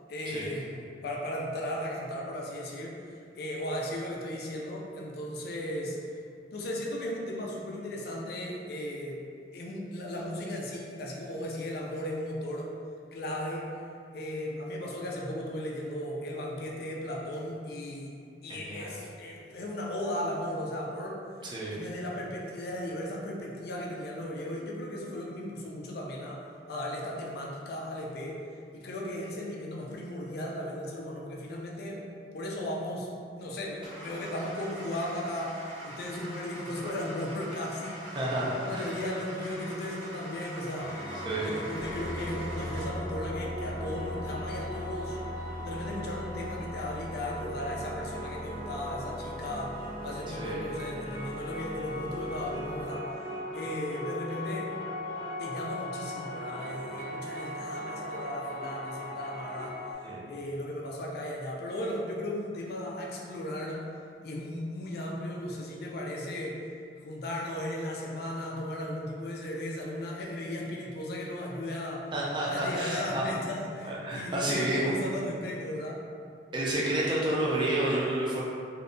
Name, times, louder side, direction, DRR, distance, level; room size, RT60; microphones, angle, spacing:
voice 1, 0.1-3.0 3.3-6.0 6.5-9.2 9.5-12.7 13.1-13.8 14.1-18.2 18.4-21.2 21.7-28.4 28.7-32.0 32.3-41.0 41.4-45.2 45.6-53.1 53.5-54.7 55.4-59.8 60.3-63.8 64.2-66.7 67.0-72.1 72.5-76.0, left 1 dB, 55° left, -2 dB, 0.4 m, -36 dB
voice 2, 18.5-18.9 21.4-21.8 38.1-38.9 41.2-41.5 50.4-50.6 60.0-60.2 72.1-73.3 73.9-74.9 76.5-78.4, right 1 dB, 25° right, -5 dB, 0.4 m, -30 dB
Car / Engine starting, 33.8-43.1, right 1 dB, 5° right, 0.7 m, -44 dB
sound 1, 40.8-59.9, left 1 dB, 25° left, 0.8 m, -39 dB
sound 2, 41.8-53.1, left 1 dB, 75° right, 0.7 m, -41 dB
2.7 x 2.1 x 2.5 m, 2.3 s
head